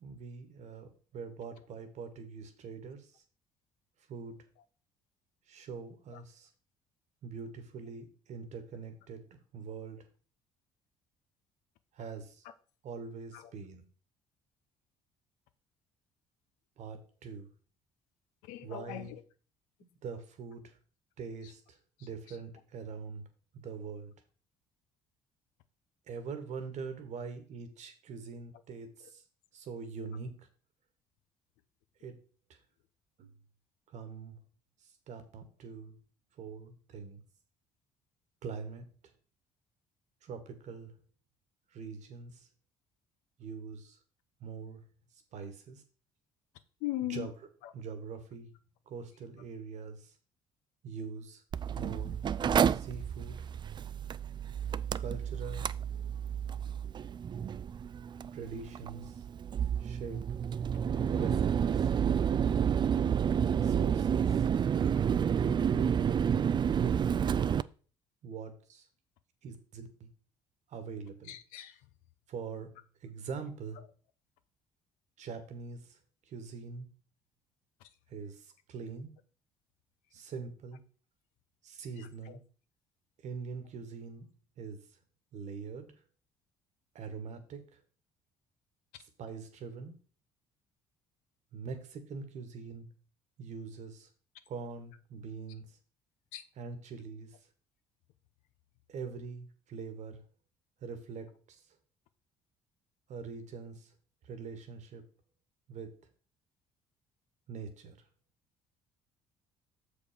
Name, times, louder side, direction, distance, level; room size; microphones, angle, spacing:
voice 1, 0.0-3.2 4.1-4.4 5.5-6.5 7.2-10.1 11.9-12.4 12.8-13.8 16.8-17.5 18.6-19.2 20.0-20.8 21.2-23.2 23.5-24.1 26.1-29.2 29.5-30.5 32.0-32.2 32.5-32.6 33.2-33.3 33.9-34.4 34.8-36.0 36.4-37.2 38.4-38.9 40.2-40.9 41.7-42.5 43.4-44.0 44.4-44.8 45.3-45.8 47.1-47.3 47.7-48.5 48.8-50.2 50.8-51.4 51.7-52.2 52.7-53.4 55.0-55.7 58.3-59.3 59.8-60.3 61.1-61.9 63.5-64.5 65.4-65.9 68.2-68.9 69.4-70.1 70.7-71.4 72.3-72.7 73.0-73.8 75.2-76.0 76.3-76.9 78.1-79.1 80.1-80.8 81.6-82.4 83.2-84.3 84.6-84.8 85.3-85.9 86.9-87.8 89.2-89.9 91.5-92.9 93.4-94.1 94.5-95.8 96.6-97.4 98.9-100.2 100.8-101.6 103.1-103.9 104.2-105.0 105.7-105.9 107.5-108.0, right 5 dB, 60° right, 1.6 m, -43 dB
voice 2, 18.4-19.2 22.0-22.4 46.8-47.3 47.6-47.7 71.3-71.8 82.0-82.4 96.3-96.4, left 15 dB, 80° left, 0.7 m, -40 dB
Mechanical fan, 51.5-67.6, right 8 dB, 35° right, 0.3 m, -30 dB
6.6 x 5.1 x 5.1 m
hypercardioid pair, 65°, 14 cm